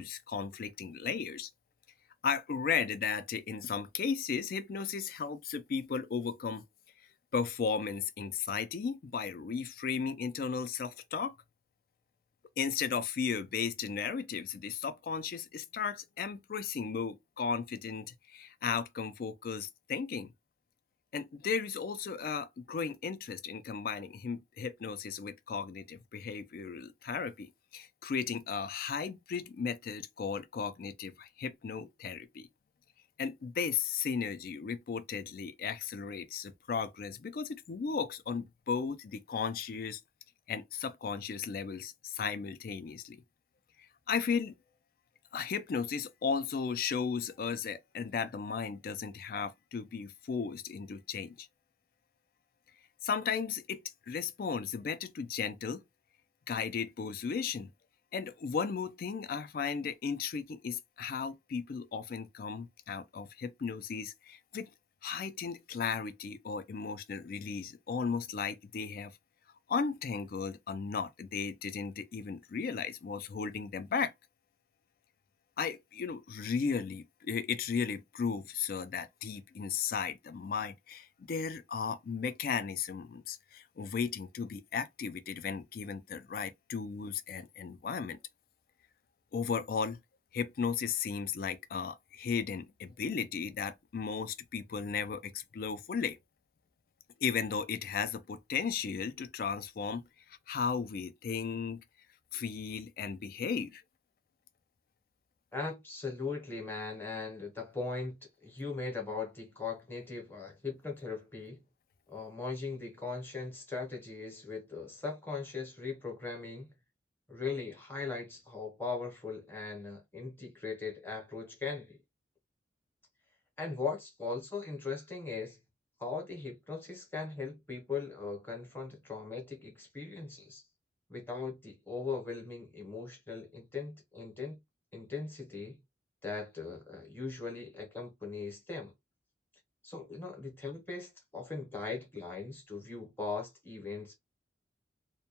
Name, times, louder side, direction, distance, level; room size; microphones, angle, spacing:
voice 1, 0.0-1.5 2.2-6.6 7.3-11.4 12.6-20.3 21.1-32.5 33.2-40.0 40.5-43.2 44.1-44.5 45.3-51.5 53.0-55.8 56.5-57.7 58.1-64.7 65.0-69.1 69.7-74.1 75.6-88.2 89.3-90.0 90.3-96.2 97.2-100.0 100.5-101.8 102.3-103.8, left 6 dB, 50° left, 0.3 m, -35 dB
voice 2, 105.5-111.6 112.1-116.7 117.3-122.0 123.6-125.6 126.0-130.6 131.1-134.6 134.9-135.8 136.2-138.9 139.8-144.1, left 4 dB, 10° left, 0.8 m, -39 dB
2.2 x 2.2 x 2.8 m
head